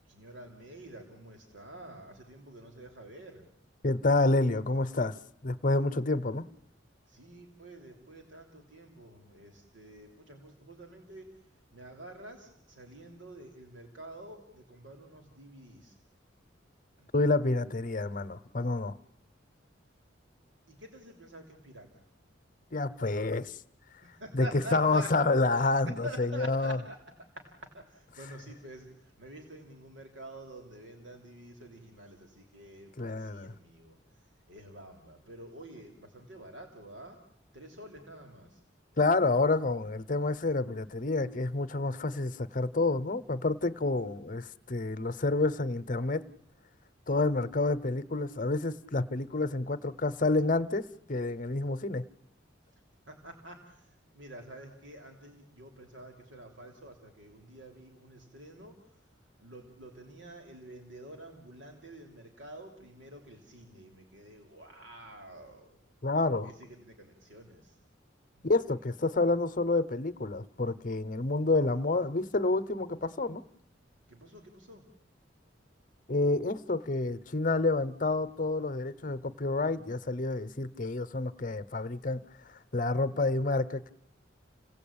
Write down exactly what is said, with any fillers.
Señora Neida, ¿cómo está? Hace tiempo que no se deja ver. ¿Qué tal, Elio? ¿Cómo estás? Después de mucho tiempo, ¿no? Sí, pues después de tanto tiempo, este, pucha, jus- justamente me agarras saliendo del mercado de comprar unos D V Ds. Tú y la piratería, hermano. ¿Cuándo no? ¿Y qué te hace pensar que es pirata? Ya pues, ¿de qué estamos hablando, señor? Bueno, sí, pues no he visto en ningún mercado donde vendan D V Ds originales, así que pues sí, Claro. amigo, es Bamba. Pero oye, bastante barato, ¿ah? Tres soles nada más. Claro, ahora con el tema ese de la piratería, que es mucho más fácil de sacar todo, ¿no? Aparte con este, los servers en internet, todo el mercado de películas, a veces las películas en cuatro K salen antes que en el mismo cine. Mira, ¿sabes qué? Antes yo pensaba que eso era falso hasta que un día vi un estreno, lo, lo tenía el vendedor ambulante del mercado primero que el cine y me quedé, wow. Ese sí Claro. que tiene conexiones. Y esto, que estás hablando solo de películas, porque en el mundo de la moda, ¿viste lo último que pasó, no? ¿Qué pasó? ¿Qué pasó? Eh, esto que China ha levantado todos los derechos de copyright y ha salido a decir que ellos son los que fabrican la ropa de marca.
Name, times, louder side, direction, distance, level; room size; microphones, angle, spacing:
voice 1, 0.0-3.5 7.1-16.0 17.0-17.1 20.7-22.0 24.0-25.1 25.9-27.0 27.4-37.2 37.5-38.6 52.7-52.8 53.1-59.1 59.4-65.8 66.4-67.8 68.3-68.4 74.1-74.8, right 1 dB, 75° right, 3.2 m, -48 dB
voice 2, 3.8-5.2 5.4-6.5 17.1-19.0 22.7-23.6 24.3-24.5 24.7-26.8 33.0-33.5 39.0-46.2 47.1-52.0 66.0-66.5 68.4-73.4 76.1-83.9, left 3 dB, 45° left, 0.9 m, -29 dB
29.5 x 17.5 x 8.8 m
head